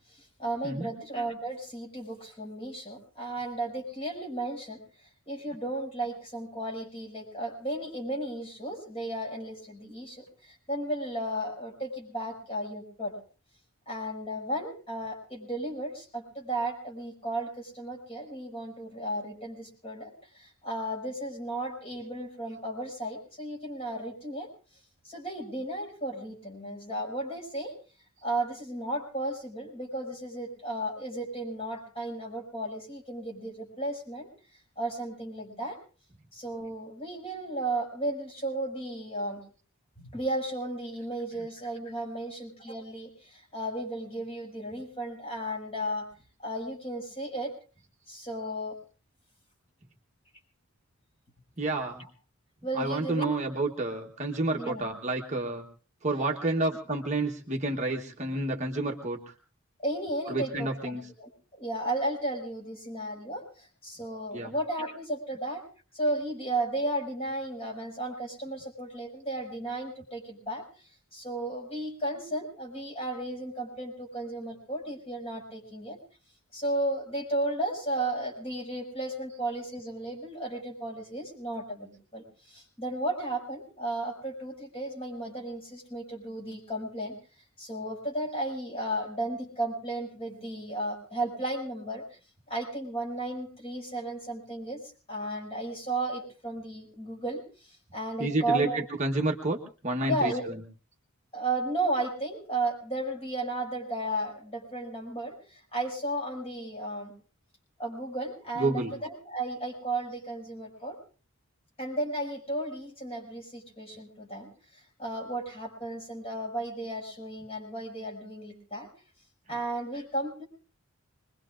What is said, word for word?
Uh, my Mm-hmm. brother ordered C T books from Meesho, and uh, they clearly mention if you don't like some quality, like uh, many many issues, they uh, enlisted the issue, then we'll uh, take it back uh, your product. And uh, when uh, it delivers, up to that we called customer care. We want to uh, return this product. Uh, this is not able from our side, so you can uh, return it. So they denied for return. Means the, what they say, uh, this is not possible because this is it uh, is it in not in our policy, you can get the replacement or something like that. So we will uh, will show the um, we have shown the images, uh, you have mentioned clearly, uh, we will give you the refund, and uh, uh, you can see it. So Yeah, we'll I give want the to know about uh, consumer refund. quota, like uh, for what kind of complaints we can raise con- in the consumer court, any for any which type kind of of things. complaint. Yeah, I'll, I'll tell you the scenario. So Yeah. what happens after that? So he uh, they are denying, uh, means on customer support level they are denying to take it back. So we concern, uh, we are raising complaint to consumer court if you are not taking it. So they told us uh, the replacement policy is available, a written policy is not available. Then what happened, uh, after two three days my mother insisted me to do the complaint. So after that, I uh, done the complaint with the uh, helpline number. I think one nine three seven something is, and I saw it from the Google, and I Is it called. related to consumer court Yeah, it, one nine three seven? uh, no, I think uh, there will be another uh, different number. I saw on the um, uh, Google, and after Google. that, I, I called the consumer court, and then I told each and every situation to them, uh, what happens, and uh, why they are showing and why they are doing like that. And we compl-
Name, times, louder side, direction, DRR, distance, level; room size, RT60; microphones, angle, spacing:
voice 1, 0.1-4.8 5.3-13.2 13.9-24.5 25.0-27.7 28.2-34.3 34.8-35.8 36.3-39.4 40.0-46.1 46.4-47.5 48.1-48.8 52.0-52.1 52.6-53.3 54.6-54.9 59.8-65.6 65.9-70.6 71.1-76.0 76.5-87.1 87.6-92.0 92.5-94.8 95.1-98.9 100.1-100.5 101.3-107.1 107.8-111.0 111.8-114.5 115.0-118.9 119.5-120.4, right 1 dB, 25° left, 0 dB, 6.2 m, -34 dB
voice 2, 0.6-1.0 41.4-41.5 51.6-52.0 52.7-55.6 56.0-59.3 60.2-61.0 64.3-64.5 98.2-99.6 99.8-100.6 108.5-108.9 119.5-119.6, right 2 dB, 30° right, 2 dB, 1.2 m, -30 dB
26.0 x 21.5 x 2.5 m, 0.37 s
head